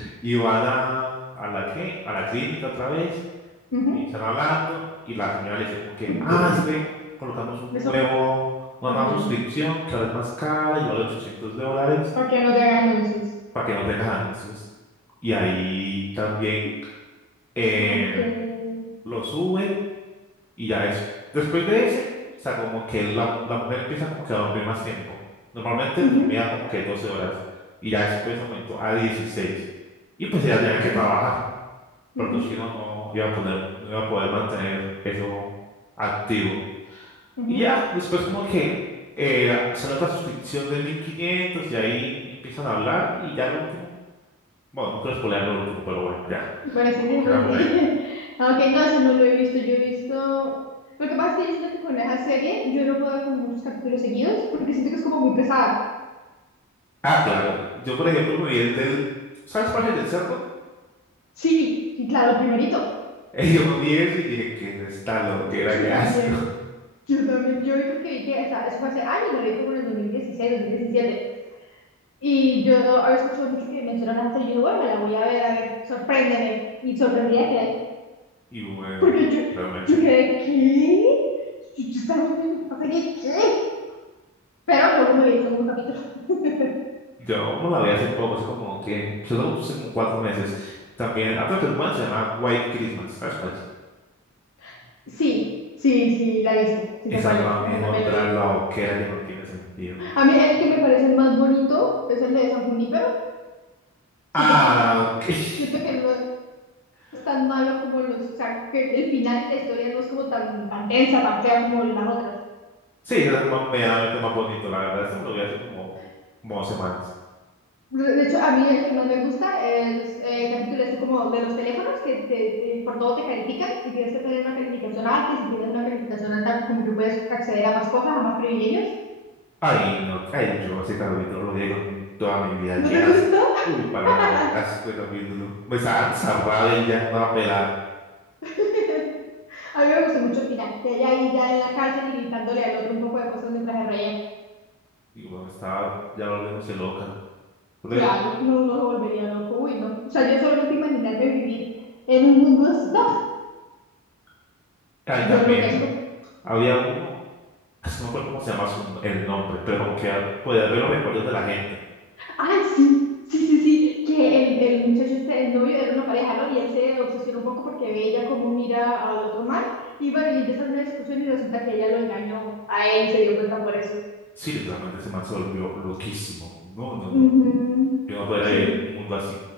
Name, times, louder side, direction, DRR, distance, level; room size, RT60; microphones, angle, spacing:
voice 1, 0.0-3.2 4.1-6.8 7.2-8.5 8.8-12.1 13.7-14.6 15.2-16.9 17.6-18.3 19.0-19.7 20.6-21.0 21.3-22.1 22.4-25.2 25.5-27.3 27.8-29.5 30.2-31.3 32.2-34.8 35.0-35.5 36.0-36.6 36.9-37.1 37.5-38.7 39.2-43.9 44.7-46.8 47.2-47.6 57.0-59.0 59.5-60.4 63.3-66.4 78.5-79.1 79.6-79.8 87.2-93.5 97.1-100.0 104.3-105.7 113.0-115.9 116.4-117.0 129.6-133.1 133.7-137.7 145.2-147.1 147.8-148.1 155.1-155.8 156.4-157.1 157.8-161.6 174.4-177.2 178.1-179.3, left 1 dB, 10° left, -7 dB, 1.1 m, -24 dB
voice 2, 3.7-4.1 6.1-6.6 7.7-8.0 8.9-9.3 12.2-13.3 16.6-16.7 17.8-18.8 26.0-26.3 30.4-31.0 32.2-32.5 37.4-37.6 46.6-50.6 51.0-55.8 61.4-62.9 65.7-66.4 67.1-71.2 72.2-77.7 79.0-79.6 79.9-81.3 81.8-83.6 84.7-86.0 86.3-86.7 94.6-94.7 95.1-95.5 95.8-98.3 100.0-103.2 104.4-105.1 105.6-106.2 107.1-112.3 117.9-128.9 132.8-133.7 134.0-134.5 138.4-139.1 139.5-144.1 147.9-151.7 152.1-153.2 155.2-155.9 162.4-169.7 170.0-174.0 177.0-178.0 178.5-178.7, left 2 dB, 70° left, -3 dB, 0.9 m, -21 dB
6.6 x 4.5 x 5.8 m, 1.2 s
head